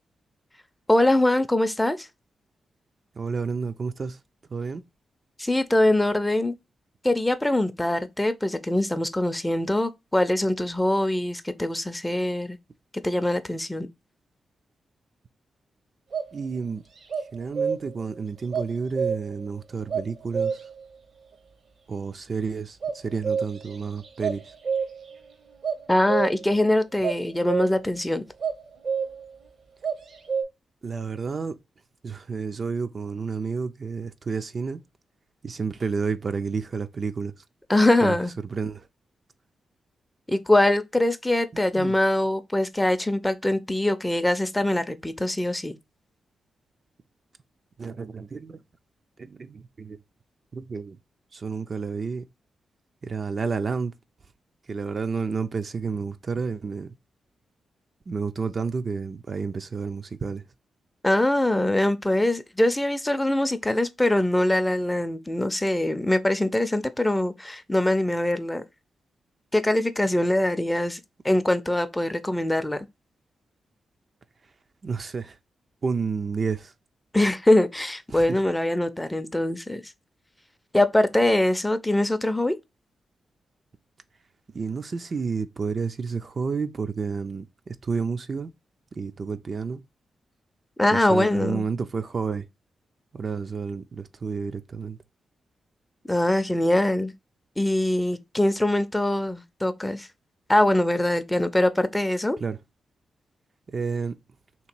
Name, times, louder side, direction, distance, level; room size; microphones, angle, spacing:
voice 1, 0.9-2.1 5.4-6.5 7.0-12.6 13.0-13.9 25.9-28.2 37.7-38.3 40.3-45.8 61.0-68.6 69.5-71.0 71.2-72.9 77.1-79.8 80.7-82.5 90.8-91.6 96.1-97.1 97.6-100.1 100.5-102.4, left 1 dB, 10° left, 0.5 m, -23 dB
voice 2, 3.2-4.2 4.5-4.8 16.3-16.8 17.3-20.6 21.9-24.4 30.8-31.6 32.0-34.8 35.4-37.3 38.0-38.2 38.5-38.9 41.8-41.9 47.8-48.6 49.2-50.0 50.5-51.0 51.3-52.3 53.0-53.9 54.7-56.9 58.1-60.4 74.8-75.4 75.8-76.7 78.1-78.2 84.5-88.5 89.0-89.8 90.9-92.5 93.1-95.0 102.4-102.6 103.7-104.2, right 5 dB, 45° right, 0.4 m, -30 dB
sound 1, 16.1-16.4 17.1-18.0 18.5-19.4 19.9-20.8 22.8-23.8 24.1-25.2 25.6-26.6 27.0-27.9 28.4-29.3 29.8-30.4, right 6 dB, 70° right, 1.0 m, -28 dB
3.1 x 2.9 x 4.4 m
cardioid pair, 75°, 0 cm